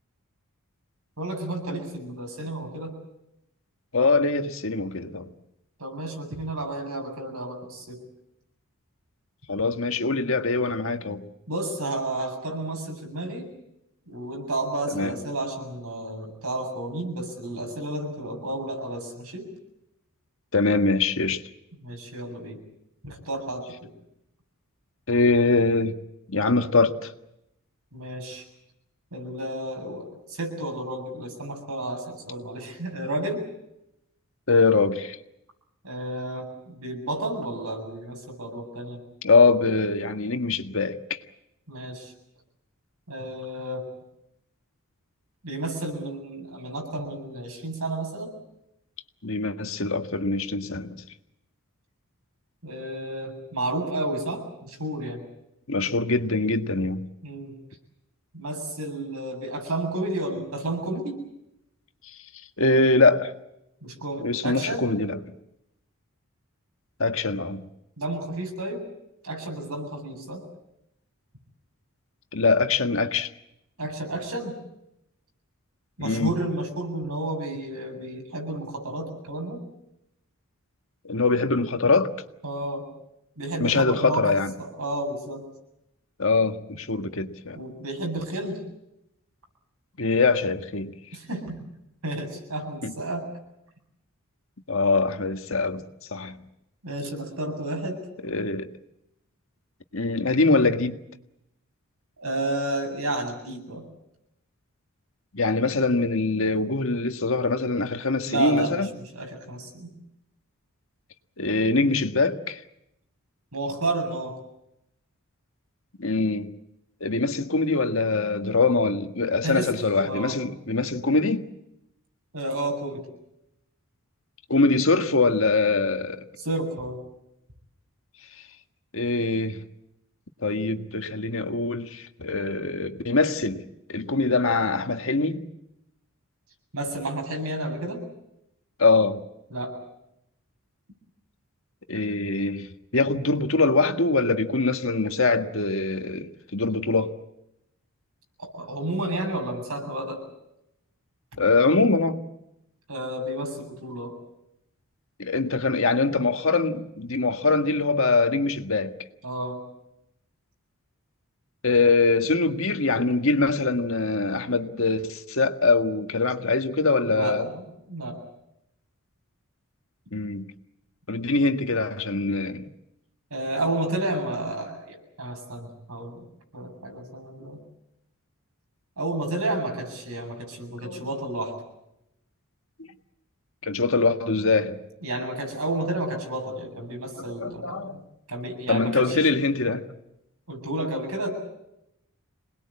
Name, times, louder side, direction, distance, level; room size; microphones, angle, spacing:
voice 1, 1.2-2.9 5.8-8.0 11.5-13.5 14.1-19.5 21.8-22.6 23.0-23.9 27.9-28.4 29.1-33.4 35.8-39.0 41.7-42.1 43.1-43.8 45.4-48.3 52.6-55.2 57.2-57.5 58.3-61.2 63.8-64.9 68.0-68.8 69.2-70.4 73.8-74.5 76.0-79.6 82.4-82.8 83.4-84.3 84.6-85.4 87.6-88.6 91.1-91.6 92.0-93.3 96.8-98.0 102.2-103.8 108.3-109.9 113.5-114.3 119.4-119.7 120.0-120.4 122.3-123.0 126.4-127.0 136.7-138.0 139.5-139.7 148.4-150.2 152.9-154.1 159.2-159.6 167.1-168.2 173.3-176.2 176.5-177.6 179.0-181.5 185.0-188.0 188.3-189.3 190.5-191.3, right 1 dB, 85° right, 8.0 m, -31 dB
voice 2, 3.9-5.3 9.5-11.2 14.9-15.1 20.5-21.4 25.1-26.0 26.3-27.1 34.5-35.2 39.2-41.2 49.2-51.0 55.7-57.1 62.6-63.3 64.2-65.2 67.0-67.7 72.3-73.3 76.0-76.3 81.0-82.1 83.6-84.5 86.2-87.6 90.0-90.9 92.8-92.9 94.7-95.8 96.1-96.4 98.2-98.7 99.9-101.0 105.3-108.9 111.4-112.6 116.0-116.5 117.0-121.5 124.5-126.2 128.9-129.6 130.4-133.6 133.9-135.4 138.8-139.2 141.9-142.7 142.9-147.1 151.4-152.2 155.2-158.9 161.6-167.5 170.1-170.4 171.1-172.7 180.8-181.0 183.6-184.8 187.4-187.9 188.7-189.9, left 3 dB, 65° left, 1.7 m, -23 dB
27.0 x 20.5 x 8.7 m
head